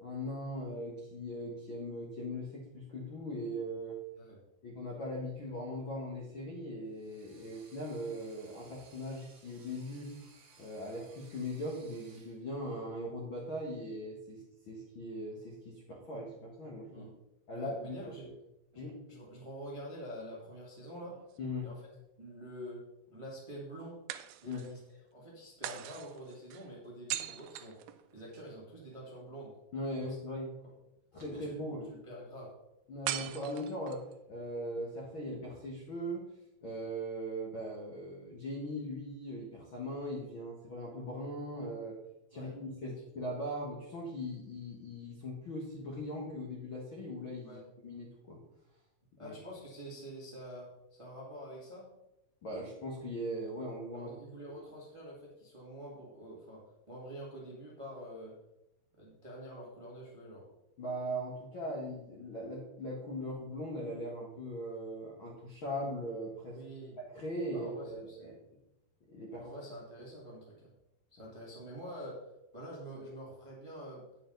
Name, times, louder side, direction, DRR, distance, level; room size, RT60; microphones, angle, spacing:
voice 1, 0.0-4.0 4.6-10.1 10.6-17.1 17.5-18.0 18.2-18.3 18.7-18.9 21.4-21.7 24.5-24.6 29.7-30.5 31.1-31.9 32.9-36.2 36.6-41.9 42.3-48.4 49.2-49.3 52.4-54.1 54.5-54.6 60.8-66.6 67.1-68.3 69.1-69.4, equal, 90° left, -2 dB, 1.1 m, -40 dB
sound 1, 6.9-12.4, right 4 dB, 55° right, 1.6 m, -61 dB
voice 2, 17.5-18.3 18.7-18.8 19.1-21.2 21.6-21.8 22.2-22.8 23.1-24.0 24.4-24.8 25.1-27.7 28.1-29.6 31.3-32.5 42.3-42.5 42.8-42.9 47.4-47.6 49.2-51.9 53.9-56.6 56.9-58.3 59.0-60.4 66.5-67.0 67.5-68.4 69.4-70.7 71.1-72.2 72.5-74.0, equal, 20° right, -5 dB, 0.7 m, -46 dB
sound 2, 21.0-22.1 24.1-24.9 25.6-28.5 33.1-34.1, right 13 dB, 85° right, 2.3 m, -41 dB
9.2 x 6.9 x 3.9 m, 0.89 s
omnidirectional pair, 4.6 m